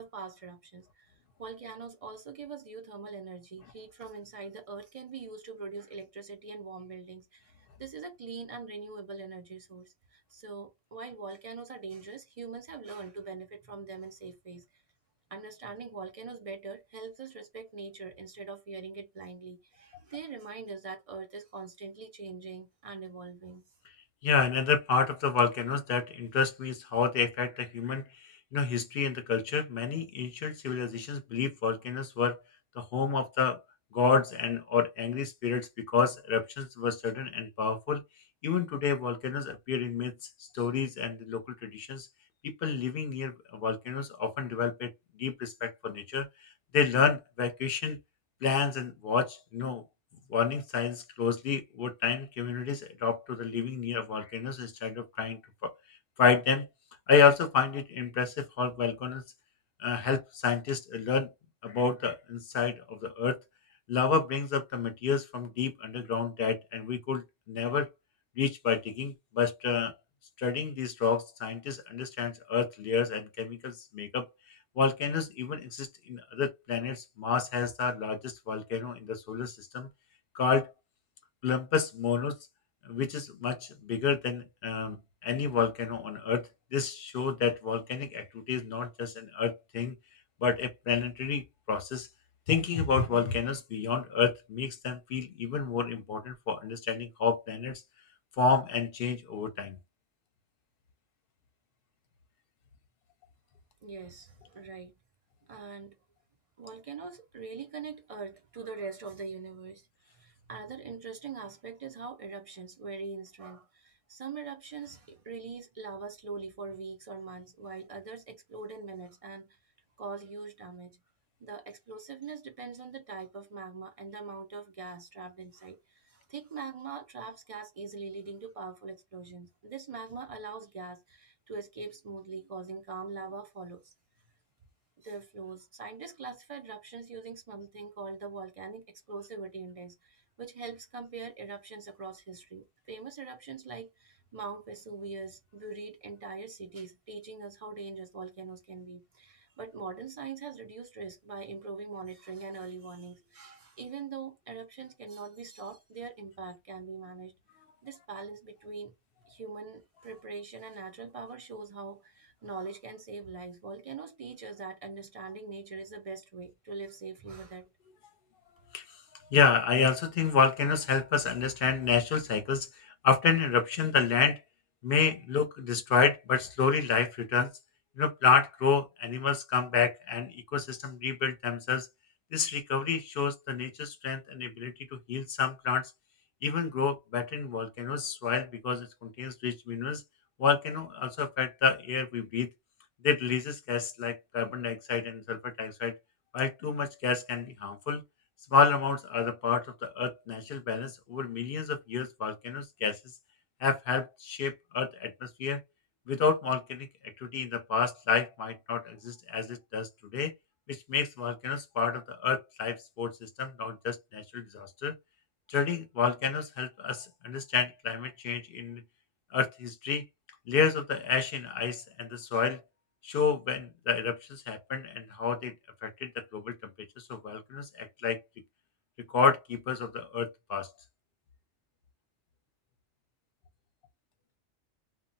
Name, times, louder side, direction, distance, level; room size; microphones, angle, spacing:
voice 1, 0.0-14.6 15.3-23.6 103.8-104.9 105.5-106.0 106.6-119.6 120.0-121.0 121.4-133.9 135.0-157.4 157.8-158.9 159.3-167.7, right 4 dB, 55° right, 0.4 m, -42 dB
voice 2, 24.2-28.0 28.5-32.4 32.8-33.6 33.9-38.0 38.4-40.1 40.5-42.1 42.4-44.9 45.2-46.3 46.7-48.0 48.4-49.8 50.3-55.7 56.2-56.7 57.1-59.2 59.8-61.3 61.6-63.4 63.9-67.9 68.4-69.9 70.4-74.3 74.8-79.9 80.3-80.7 81.4-82.4 82.8-89.9 90.4-92.1 92.5-97.8 98.4-99.8 168.7-168.8 169.3-174.4 174.8-177.5 178.0-181.9 182.3-185.9 186.4-190.0 190.4-192.5 193.0-195.9 196.3-198.0 198.5-203.0 203.6-205.6 206.1-210.3 210.7-214.9 215.5-218.8 219.3-220.0 220.5-222.6 223.0-225.5 225.8-226.7 227.0-228.2 229.1-230.7, left 6 dB, 60° left, 0.7 m, -29 dB
2.2 x 2.0 x 3.8 m
omnidirectional pair, 1.2 m